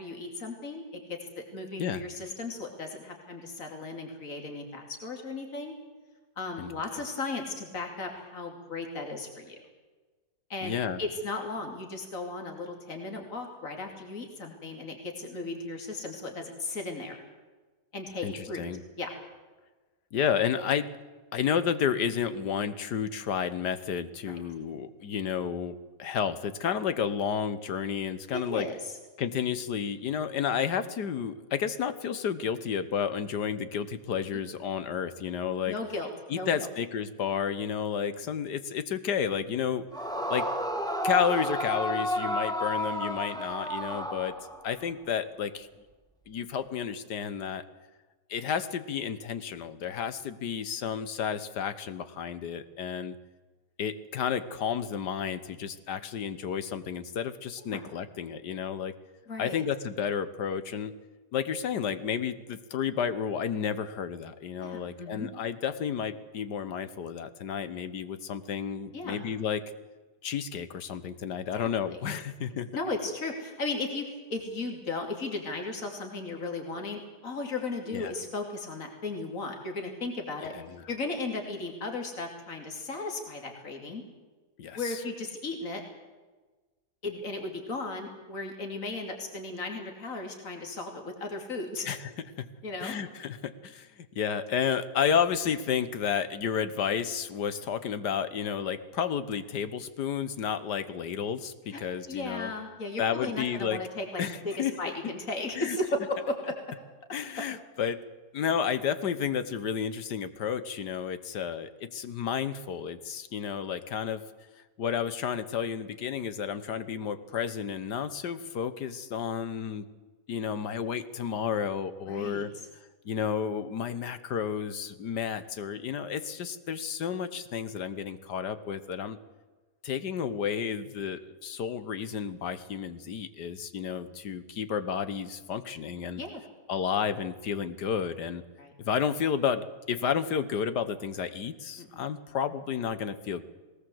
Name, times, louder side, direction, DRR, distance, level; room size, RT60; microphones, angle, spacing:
voice 1, 0.0-5.7 6.4-9.6 10.5-17.2 17.9-18.6 19.0-19.1 24.3-24.4 28.3-28.9 35.6-36.5 57.7-57.8 59.3-59.6 64.6-65.3 68.9-69.2 71.5-72.0 72.5-80.5 80.9-84.0 84.7-85.8 87.0-91.9 92.6-92.9 101.7-101.8 102.1-106.5 122.1-122.4 136.2-136.4 138.6-138.7 141.8-142.0, left 3 dB, 50° left, 3 dB, 3.2 m, -36 dB
voice 2, 10.6-11.0 18.2-18.8 20.1-20.9 21.3-25.7 26.0-28.7 29.2-35.8 36.3-39.9 40.3-40.5 41.0-44.4 44.6-45.7 46.3-47.6 48.3-53.2 53.8-59.0 59.4-60.9 61.3-69.6 70.2-72.7 77.9-78.1 80.5-80.8 84.6-85.0 91.9-92.1 92.4-92.5 92.8-102.5 103.0-103.8 104.2-104.7 105.0-105.1 105.6-105.8 107.1-108.0 108.3-114.2 114.8-119.9 120.3-122.5 123.1-129.2 129.8-136.2 136.7-138.4 138.8-143.4, left 7 dB, 80° left, 13 dB, 1.7 m, -31 dB
Yell / Screaming, 39.9-44.8, equal, 5° left, 1.3 m, -31 dB
20.0 x 18.5 x 7.9 m, 1.3 s
omnidirectional pair, 1.8 m